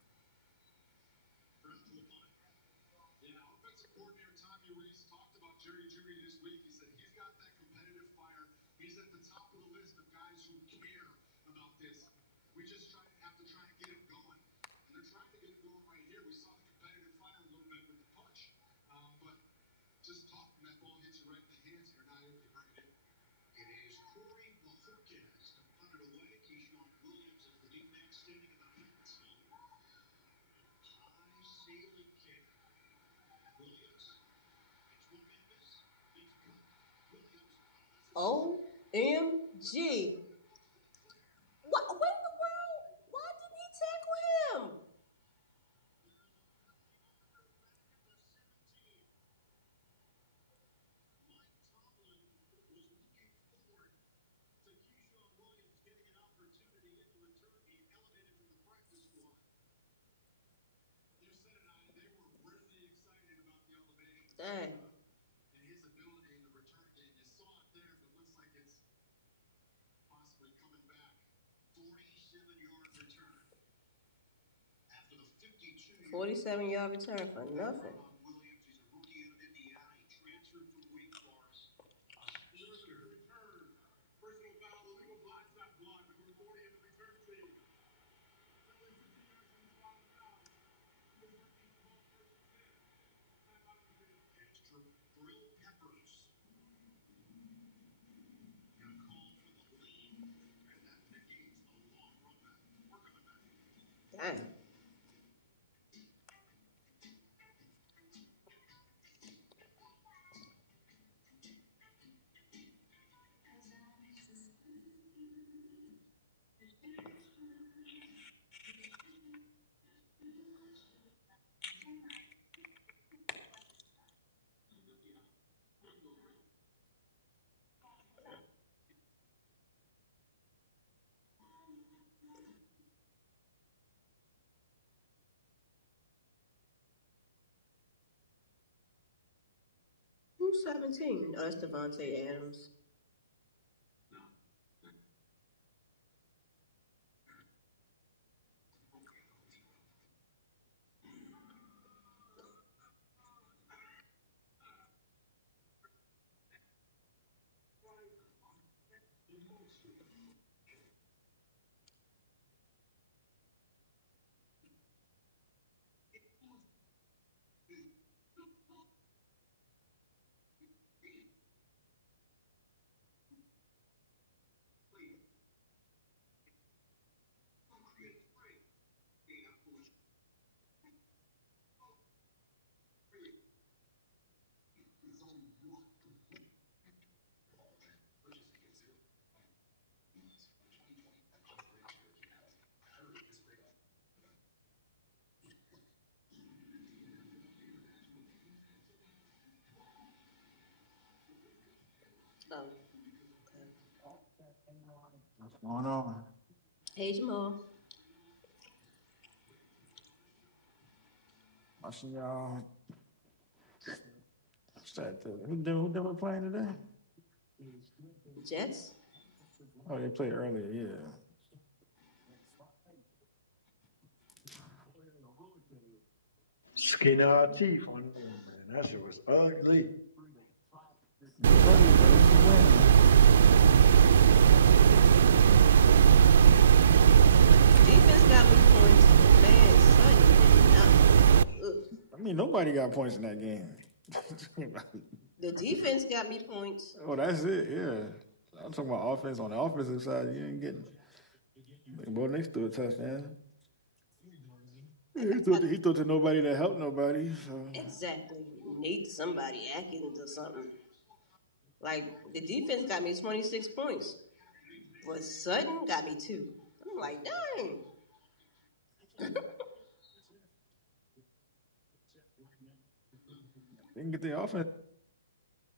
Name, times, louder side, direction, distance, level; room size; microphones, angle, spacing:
voice 1, 1.6-2.2 3.2-5.0 5.4-8.5 8.8-11.1 11.6-12.1 12.6-14.2 14.9-16.5 16.8-17.8 18.4-18.5 18.9-19.3 20.0-21.4 21.6-22.3 23.5-25.5 25.8-26.7 27.0-29.3 29.6-29.7 30.8-31.0 31.3-31.9 32.2-32.4 33.6-34.2 35.1-35.2 35.6-35.8 36.2-36.5 37.1-37.2 38.1-38.6 38.9-40.1 41.6-42.8 43.1-44.7 57.7-57.8 62.4-62.9 64.0-64.8 65.6-66.4 67.0-67.1 67.7-67.9 70.9-71.1 71.8-73.3 74.9-75.0 75.4-78.5 78.9-79.9 80.2-80.6 80.9-81.2 81.5-81.7 82.2-83.7 84.2-86.0 86.4-86.7 87.0-87.5 88.8-89.0 89.8-89.9 90.2-90.3 94.7-94.8 95.2-96.2 97.3-97.7 98.8-99.3 99.8-100.3 100.7-101.5 102.0-102.1 104.1-104.5 105.9-106.0 106.3-106.4 107.0-107.2 108.1-108.2 108.7-108.8 109.2-109.4 110.1-110.5 111.4-111.6 112.0-112.1 112.5-112.7 113.5-115.9 116.8-119.4 120.2-120.8 121.6-122.2 122.6-122.7 123.3-123.6 125.8-126.1 127.8-128.0 128.2-128.4 131.5-131.8 132.3-132.5 140.4-142.7 144.1-144.3 144.8-144.9 147.3-147.4 149.1-149.2 151.0-151.6 151.9-152.0 152.4-152.5 153.7-154.0 154.6-154.8 157.8-158.1 159.3-159.6 160.2-160.3 166.4-166.6 167.7-167.8 168.4-168.8 171.0-171.2 174.9-175.2 178.0-178.1 178.4-178.6 179.3-179.5 183.1-183.3 185.0-185.8 187.8-187.9 188.3-188.4 190.2-190.3 191.5-191.6 191.8-192.0 192.3-192.4 192.9-193.2 193.5-193.6 195.4-195.5 196.3-198.2 198.5-198.6 199.8-200.1 202.5-203.3 203.5-203.7 207.0-207.6 208.6-208.7 218.4-219.2 226.7-226.8 228.2-228.6 237.7-241.0 241.2-241.8 245.4-246.9 255.2-255.3 257.7-260.7 261.8-264.1 264.6-266.5 266.8-267.8 269.2-269.4 270.0-270.1 273.2-273.7, left 3 dB, 25° left, 2.1 m, -41 dB
voice 2, 204.0-205.1 205.4-206.2 211.8-212.6 213.8-214.0 214.8-216.8 217.6-218.4 219.6-221.2 224.5-225.8 230.3-230.4 230.7-230.9 231.2-233.0 242.1-243.8 244.1-245.0 246.9-248.2 248.5-251.3 251.7-253.4 254.2-257.9 274.0-274.6, right 1 dB, ahead, 0.7 m, -35 dB
voice 3, 226.8-229.9 241.5-241.6 244.1-244.2 245.8-245.9, left 3 dB, 85° left, 1.2 m, -28 dB
sound 1, 231.4-241.4, right 8 dB, 60° right, 0.5 m, -18 dB
13.5 x 9.5 x 5.6 m
hypercardioid pair, 155°, 0 cm